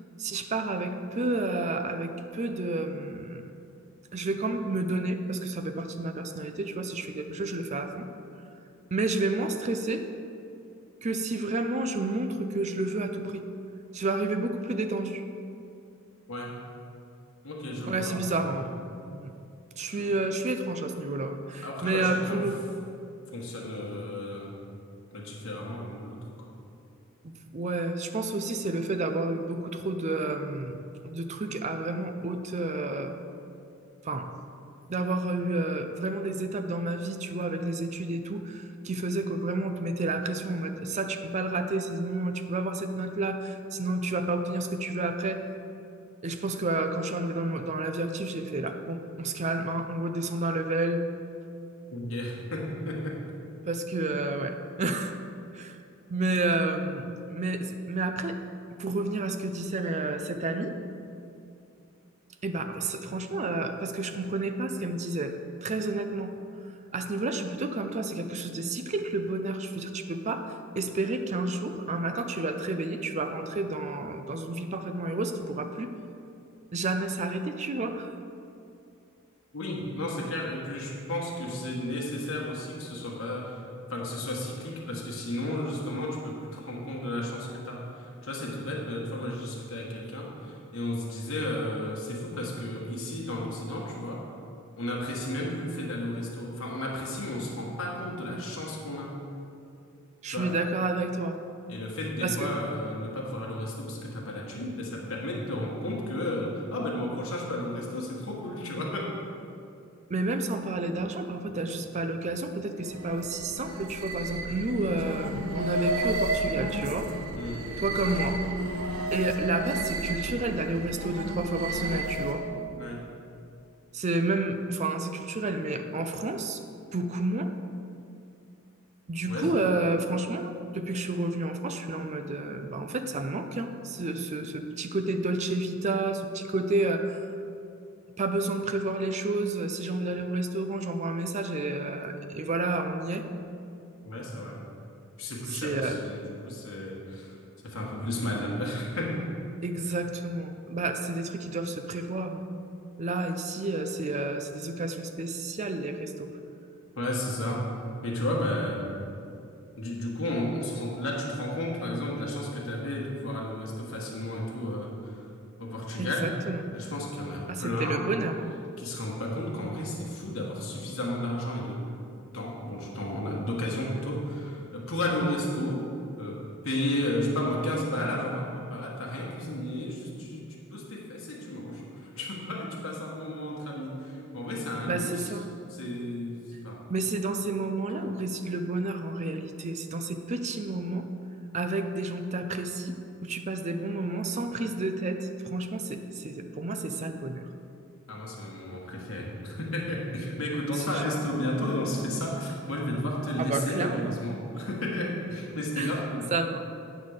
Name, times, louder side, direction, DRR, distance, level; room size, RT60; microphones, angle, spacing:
voice 1, 0.2-3.4 4.1-8.1 8.9-10.0 11.0-13.4 13.9-15.2 17.8-18.8 19.1-19.3 19.8-22.6 27.2-30.8 31.0-33.2 34.0-34.3 34.9-45.4 46.2-51.0 53.7-55.2 55.5-55.8 56.1-58.4 58.8-60.8 62.4-66.3 66.9-75.9 76.7-78.1 100.2-101.4 102.2-102.5 110.1-117.1 117.8-118.4 119.1-122.4 123.9-126.6 126.9-127.5 129.1-137.3 138.2-143.2 145.5-146.0 149.6-152.5 153.0-156.4 166.0-166.7 167.5-168.5 184.8-185.5 186.9-191.1 191.5-192.9 193.2-197.5 200.5-201.1 203.4-204.2 205.8-205.9 206.3-206.6, right 2 dB, 35° right, 7 dB, 0.5 m, -30 dB
voice 2, 16.3-16.6 17.4-18.6 19.9-20.1 21.6-22.4 23.3-24.5 25.1-26.5 51.9-53.2 79.5-83.6 83.9-94.3 94.8-99.2 100.3-100.6 101.7-109.1 117.3-117.7 122.7-123.0 129.3-129.5 144.0-144.6 145.2-147.4 147.6-149.2 149.8-149.9 157.0-157.7 158.0-158.9 159.8-165.3 165.6-166.4 166.7-168.1 168.8-171.8 172.3-175.9 176.2-185.3 185.7-186.8 198.1-206.3, left 1 dB, 75° left, -2 dB, 1.4 m, -33 dB
she means it, 112.8-122.5, right 2 dB, 90° right, 0.8 m, -32 dB
8.9 x 4.2 x 6.4 m, 2.6 s
head